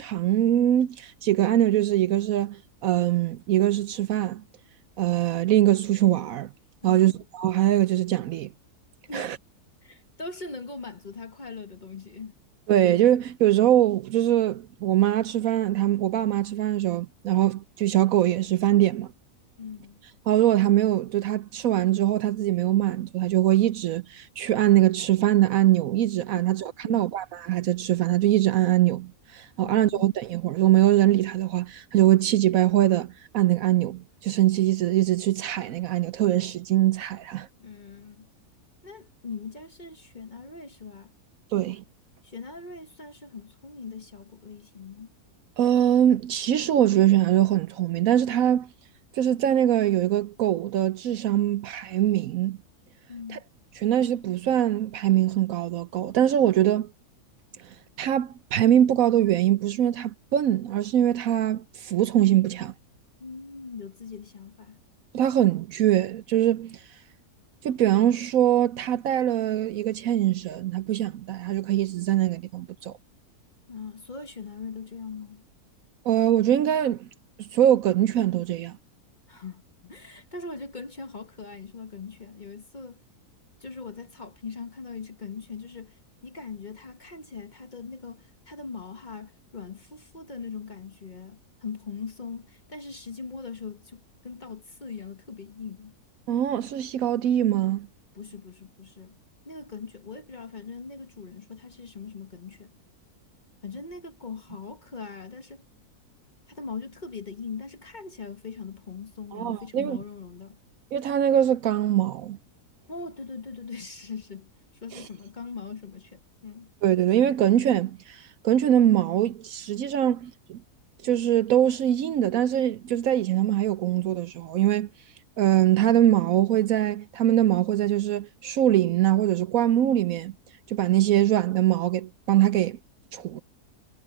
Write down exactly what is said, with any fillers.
堂几个按钮就是一个是嗯，一个是吃饭，呃，另一个是出去玩儿，然后就是然后还有一个就是奖励。都是能够满足他快乐的东西。对，就是有时候就是我妈吃饭，他们我爸我妈吃饭的时候，然后就小狗也是饭点嘛。嗯，然后如果他没有，就他吃完之后他自己没有满足，他就会一直去按那个吃饭的按钮，一直按。他只要看到我爸妈还在吃饭，他就一直按按钮，然后按了之后等一会儿，如果没有人理他的话，他就会气急败坏的按那个按钮，就生气，一直一直去踩那个按钮，特别使劲踩它。嗯，那你们家是雪纳瑞是吧？对。雪纳瑞算是很聪明的小狗类型吗？嗯，其实我觉得小孩很聪明，但是他就是在那个有一个狗的智商排名，它嗯全那些不算排名很高的狗，但是我觉得它排名不高的原因不是因为它笨，而是因为它服从性不强，嗯，有自己的想法。它很倔，就是就比方说它带了一个牵引绳，它不想带，它就可以一直在那个地方不走。嗯，所有雪纳瑞都这样吗？呃，我觉得应该所有梗犬都这样。但是我觉得梗犬好可爱。你说到梗犬，有一次就是我在草坪上看到一只梗犬，就是你感觉它看起来它的那个它的毛哈软乎乎的那种感觉，很蓬松，但是实际摸的时候就跟倒刺一样的特别硬。哦，是西高地吗？不是不是不是，那个梗犬我也不知道，反正那个主人说它是什么什么梗犬，反正那个狗好可爱啊，但是它的毛就特别的硬，但是看起来又非常的蓬松，然后哦，非常毛因为茸茸的。因为它那个是刚毛。哦，对对对对对，是是，说是什么刚毛什么犬。嗯对对对，因为梗犬，梗犬的毛实际上就是都是硬的，但是就是在以前他们还有工作的时候，因为嗯，它的毛会在它们的毛会在就是树林呐、或者是灌木里面，就把那些软的毛给帮它给除。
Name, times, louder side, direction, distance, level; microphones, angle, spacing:
voice 1, 0.0-4.4 5.0-6.5 6.8-8.5 9.1-9.4 12.7-19.1 20.3-37.5 41.5-41.8 45.6-48.7 49.2-52.6 53.3-53.4 53.8-56.9 58.0-62.7 65.1-66.8 67.6-72.9 76.0-77.1 77.4-78.8 96.3-97.9 109.3-110.0 110.9-112.4 114.9-115.0 116.8-120.6 121.0-124.9 125.4-130.3 130.7-132.8 133.1-133.4, right 12 dB, 70° right, 1.0 m, -22 dB
voice 2, 6.8-7.2 9.1-9.4 9.8-12.3 19.6-20.0 26.3-26.5 26.8-27.1 29.6-30.2 37.6-38.3 38.8-41.1 42.2-45.1 53.1-53.4 63.2-64.8 73.7-75.4 79.3-83.0 83.6-95.9 98.1-99.2 99.4-102.7 103.6-105.6 106.5-110.6 112.9-114.5 114.8-116.7, left 5 dB, 35° left, 1.2 m, -40 dB
omnidirectional pair, 1.7 m